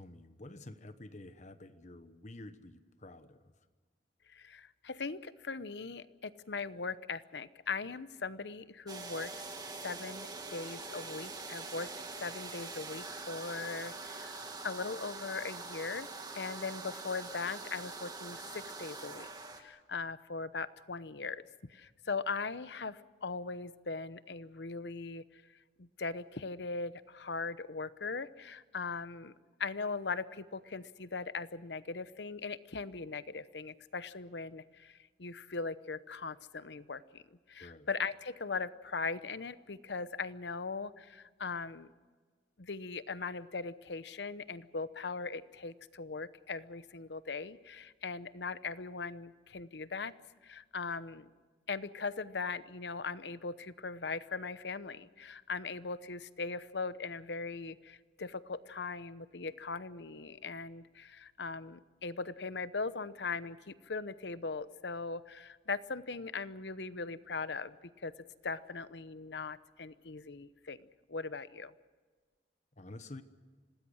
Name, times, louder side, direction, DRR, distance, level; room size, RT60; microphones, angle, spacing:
voice 1, 0.0-3.5 37.6-37.9 72.8-73.2, left 2 dB, 40° left, 10 dB, 1.1 m, -49 dB
voice 2, 4.3-9.3 9.8-11.9 12.2-16.1 16.3-19.3 19.6-21.4 21.7-25.4 25.8-29.3 29.6-37.2 37.5-41.9 42.6-50.1 50.4-51.3 51.7-68.2 68.4-70.8 71.1-71.7, left 4 dB, 70° left, 15 dB, 0.9 m, -40 dB
sound 1, 8.9-19.6, right 3 dB, 20° right, 2.1 m, -44 dB
26.5 x 19.0 x 6.4 m, 1.4 s
head